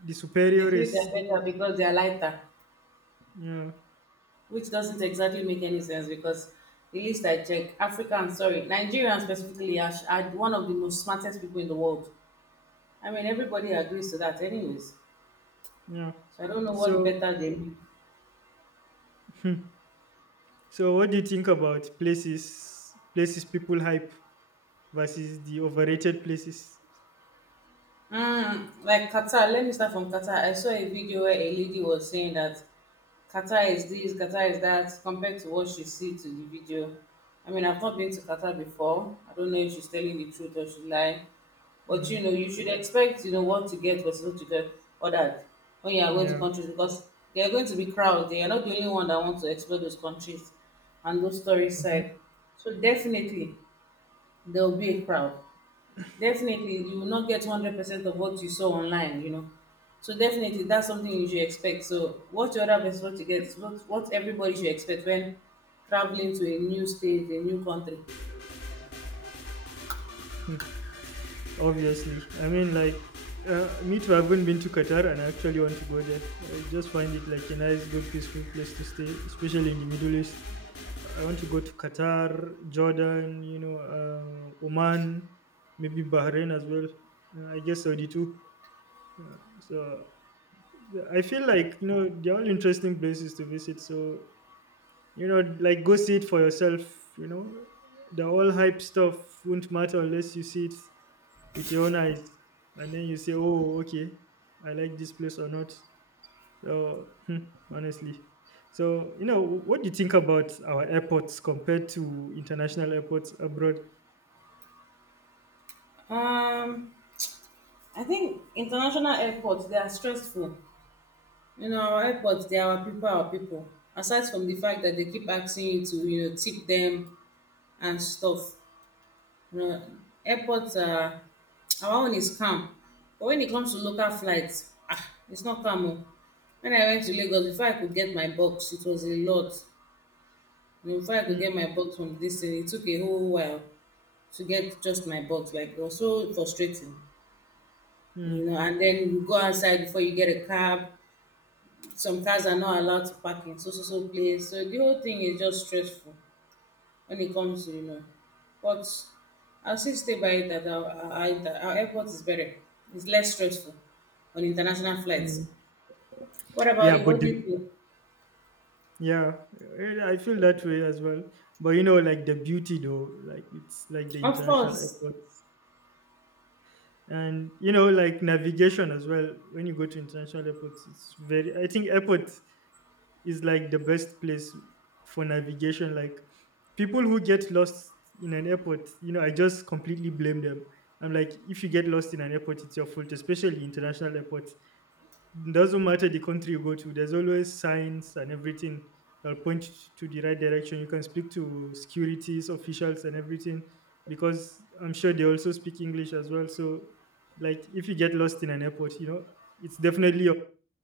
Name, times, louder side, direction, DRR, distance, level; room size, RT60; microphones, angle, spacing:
voice 1, 0.0-1.0 3.3-3.7 15.9-16.1 16.8-17.1 19.4-19.6 20.7-22.9 23.2-24.0 24.9-26.7 41.9-42.2 46.1-46.5 51.9-52.0 56.0-56.2 70.5-70.6 71.0-71.2 71.6-73.0 73.4-80.3 81.0-85.2 85.8-86.9 87.3-88.3 89.2-89.4 89.7-90.0 90.9-94.2 95.2-96.9 97.2-97.7 97.9-99.2 99.4-100.7 101.5-102.2 102.8-104.1 104.6-105.8 106.6-107.4 107.7-108.2 108.7-113.8 141.3-141.5 148.2-148.4 165.1-165.5 166.2-166.3 166.8-167.3 169.0-171.2 171.6-173.6 173.9-175.1 177.1-180.7 181.0-182.2 183.2-184.5 185.2-186.1 186.8-187.7 188.2-190.6 191.0-194.4 195.3-198.8 199.2-203.6 204.1-206.9 207.4-209.2 209.6-210.3, right 3 dB, 75° right, 11 dB, 0.9 m, -27 dB
voice 2, 0.5-2.4 4.5-6.4 6.9-12.0 13.0-14.9 16.4-17.8 28.1-32.5 33.3-36.9 37.5-39.1 39.4-41.2 41.9-44.7 45.0-45.4 45.8-47.0 47.3-50.4 51.0-52.1 52.6-53.5 54.5-55.3 56.2-59.4 60.0-65.3 65.9-68.0 101.5-101.8 102.8-102.9 116.1-116.8 117.2-117.3 117.9-120.5 121.6-123.7 124.0-127.0 127.8-128.4 129.5-130.0 130.2-131.1 131.7-132.7 133.2-134.6 134.9-136.0 136.6-139.6 140.8-143.6 144.3-147.0 148.2-150.8 152.0-155.9 157.1-158.0 158.6-159.0 159.6-162.5 162.9-163.6 164.3-165.4 166.6-167.6 174.2-174.9, right 1 dB, 15° right, 2 dB, 2.3 m, -28 dB
sound 1, 68.1-81.6, left 1 dB, 55° left, 3.7 m, -40 dB
13.0 x 12.0 x 5.1 m, 0.34 s
head